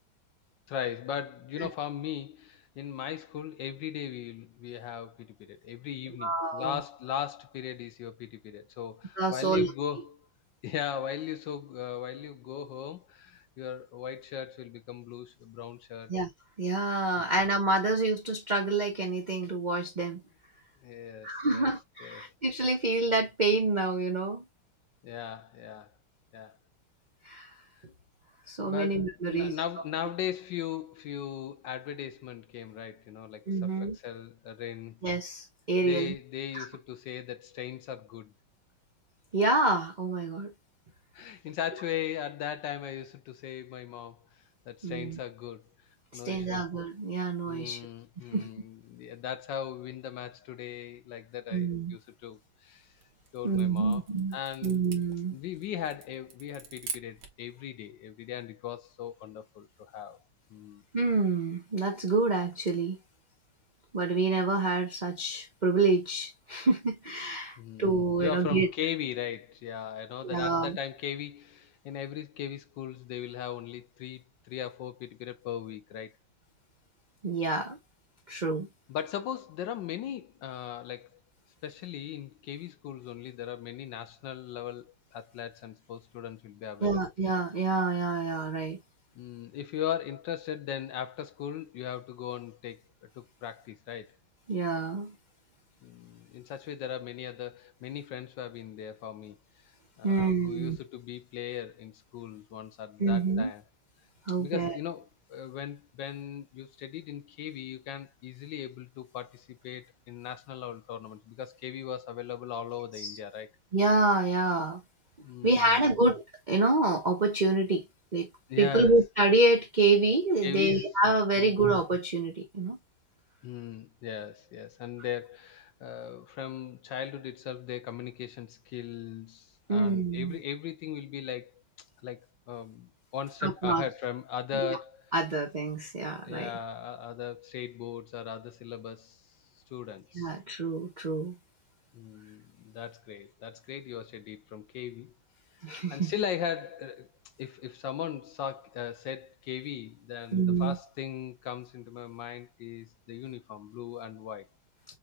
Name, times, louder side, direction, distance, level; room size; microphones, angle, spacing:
voice 1, 0.7-10.3 10.6-16.1 17.2-17.3 20.8-21.7 22.0-22.3 25.0-25.9 26.3-26.6 28.6-35.0 35.8-38.3 41.1-44.2 44.7-45.6 46.1-46.6 47.5-52.9 53.3-54.0 54.3-54.8 55.3-60.2 60.5-60.8 67.6-76.2 78.9-81.1 81.6-87.0 89.1-94.1 95.8-99.4 100.0-103.6 104.4-113.5 115.2-116.0 118.5-118.9 120.4-120.8 121.4-121.6 123.4-131.5 132.0-132.2 132.5-135.1 136.2-139.2 139.7-140.4 141.9-145.1 145.6-147.1 147.4-154.5, left 10 dB, 70° left, 1.3 m, -38 dB
voice 2, 6.2-6.8 9.2-9.7 16.1-16.3 16.6-20.2 21.2-24.4 27.2-27.5 28.5-29.5 33.5-34.0 35.0-36.1 36.5-36.7 39.3-40.5 44.8-45.2 46.1-47.8 48.3-48.5 51.5-52.0 53.4-54.4 54.6-55.4 60.9-63.0 63.9-68.7 70.2-70.8 77.2-77.8 78.3-78.7 86.8-88.8 94.5-95.1 100.0-100.8 103.0-103.5 104.3-104.8 113.0-113.2 113.7-114.8 115.4-117.8 118.1-118.3 118.6-122.8 129.7-130.4 133.4-133.8 134.5-134.8 135.1-136.5 140.1-141.3 145.6-146.1 150.3-150.8, right 3 dB, 60° right, 0.4 m, -27 dB
sound 1, 52.8-57.5, right 7 dB, 85° right, 2.0 m, -45 dB
6.2 x 2.3 x 2.8 m
omnidirectional pair, 2.2 m